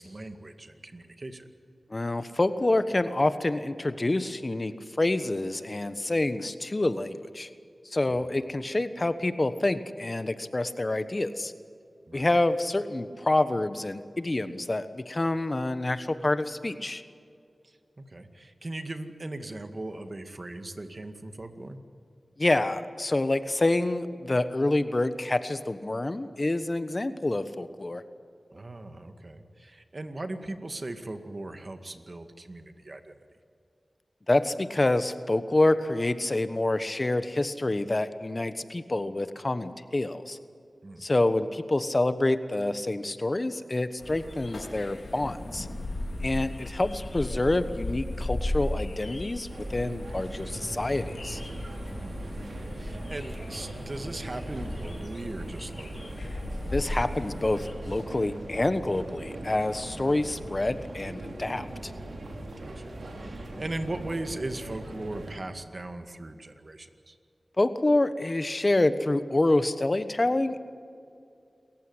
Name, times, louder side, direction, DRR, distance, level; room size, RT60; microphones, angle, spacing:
voice 1, 0.0-1.5 8.1-8.3 12.1-12.3 17.6-21.8 28.5-33.2 40.8-41.0 44.2-44.4 46.2-46.4 51.9-56.2 62.6-67.2, right 2 dB, 50° right, 8 dB, 2.1 m, -39 dB
voice 2, 1.9-7.5 7.9-11.5 12.1-17.0 22.4-28.0 34.3-40.4 41.0-45.7 46.2-51.4 56.7-61.9 67.6-70.6, left 2 dB, 40° left, 12 dB, 1.3 m, -27 dB
sound 1, 44.0-57.7, left 1 dB, 70° left, 4.3 m, -36 dB
sound 2, 49.5-65.3, right 1 dB, 85° right, 3.6 m, -40 dB
27.5 x 15.0 x 9.8 m, 2.4 s
cardioid pair, 45°, 0 cm